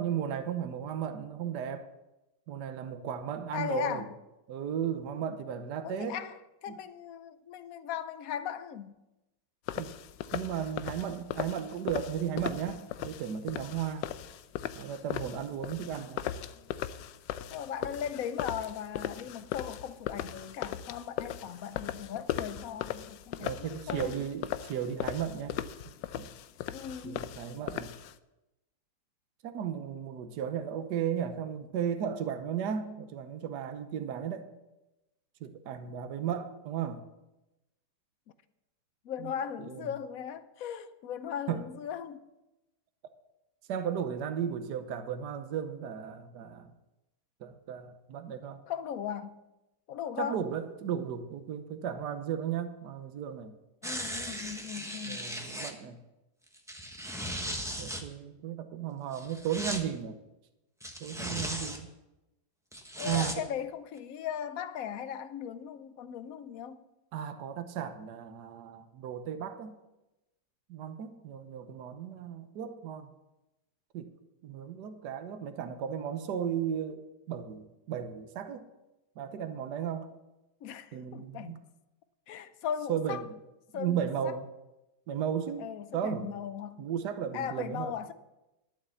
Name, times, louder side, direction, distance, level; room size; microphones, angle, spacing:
voice 1, 0.0-1.9 2.5-4.1 4.5-6.2 6.7-6.8 9.8-9.9 10.3-14.1 14.7-16.2 23.4-25.6 26.2-26.3 27.0-27.9 29.4-34.5 35.4-37.0 39.2-39.3 39.6-39.9 41.5-41.6 43.7-46.7 47.4-48.6 50.2-53.5 55.1-56.0 57.8-60.2 61.0-61.9 63.0-63.4 67.1-69.7 70.7-73.1 73.9-74.1 74.4-78.6 79.2-80.1 80.9-81.6 82.9-83.4 83.7-84.5 85.1-85.6 85.9-86.4 86.8-88.0, right 8 dB, 70° right, 1.5 m, -35 dB
voice 2, 3.5-4.1 5.8-6.3 6.6-8.9 17.5-24.2 26.7-27.3 39.0-42.2 48.7-49.3 49.9-50.4 53.8-55.3 63.0-66.8 80.6-81.6 82.3-83.2 83.7-84.0 85.6-86.8 87.3-88.1, left 8 dB, 60° left, 1.0 m, -38 dB
footsteps on sidewalk - actions, 9.7-28.1, left 11 dB, 90° left, 1.3 m, -38 dB
sound 1, 53.8-55.7 56.5-58.0 59.1-59.8 60.8-61.8 62.7-63.4 64.0-64.1, equal, ahead, 1.0 m, -37 dB
11.5 x 7.7 x 7.0 m
omnidirectional pair, 1.9 m